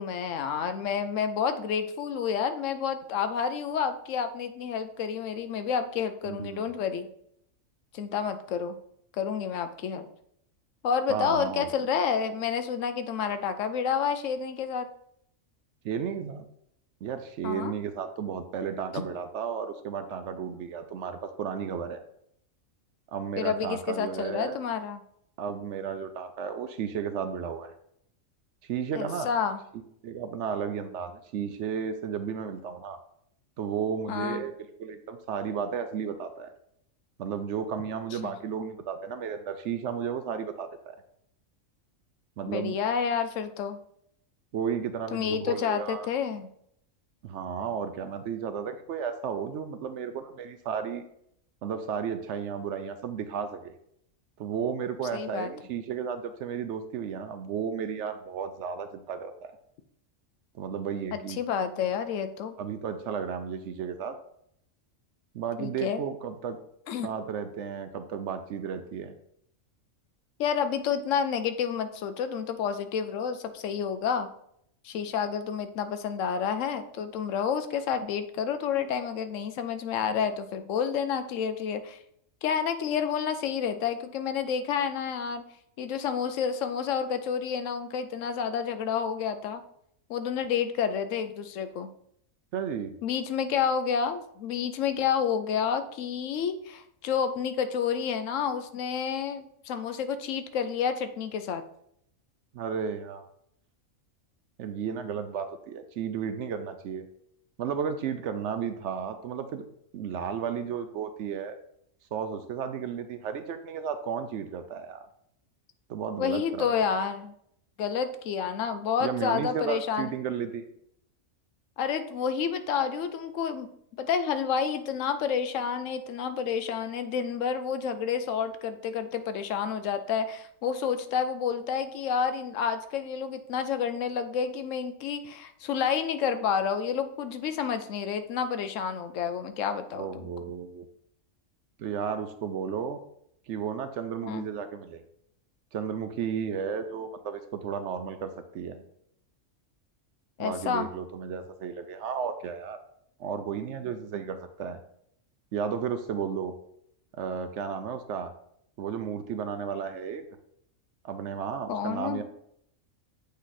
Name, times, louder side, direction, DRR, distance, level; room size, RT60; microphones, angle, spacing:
voice 1, 0.0-7.1 7.9-8.8 9.2-10.1 10.8-14.9 17.4-17.7 23.4-25.0 28.9-29.6 34.1-34.4 38.2-38.4 42.5-43.8 45.1-46.5 55.1-55.5 61.1-62.5 65.6-66.0 66.9-67.1 70.4-74.3 74.8-82.0 82.4-85.4 85.8-89.6 90.1-91.9 93.0-101.6 116.2-117.3 117.8-120.1 121.8-140.1 144.3-144.4 150.4-150.9 161.7-162.2, left 7 dB, 75° left, 10 dB, 0.9 m, -29 dB
voice 2, 6.3-6.7 11.1-11.9 15.8-16.5 17.0-22.0 23.1-24.6 25.4-27.7 28.6-29.3 30.0-33.0 33.6-34.5 34.8-36.5 37.2-41.0 42.4-42.8 44.5-46.1 47.2-51.0 51.6-53.7 54.4-59.5 60.5-61.4 62.6-64.2 65.3-66.6 67.0-69.1 92.5-92.9 102.5-103.3 104.6-107.1 107.6-109.6 109.9-111.6 112.1-115.0 115.9-116.7 119.0-120.7 139.9-140.9 141.8-143.0 143.5-145.0 145.7-148.8 150.4-152.8 153.2-154.8 155.5-156.5 157.2-158.3 158.8-160.2 161.0-162.2, right 7 dB, 70° right, 9 dB, 0.8 m, -33 dB
8.1 x 3.2 x 3.9 m, 0.71 s
omnidirectional pair, 1.4 m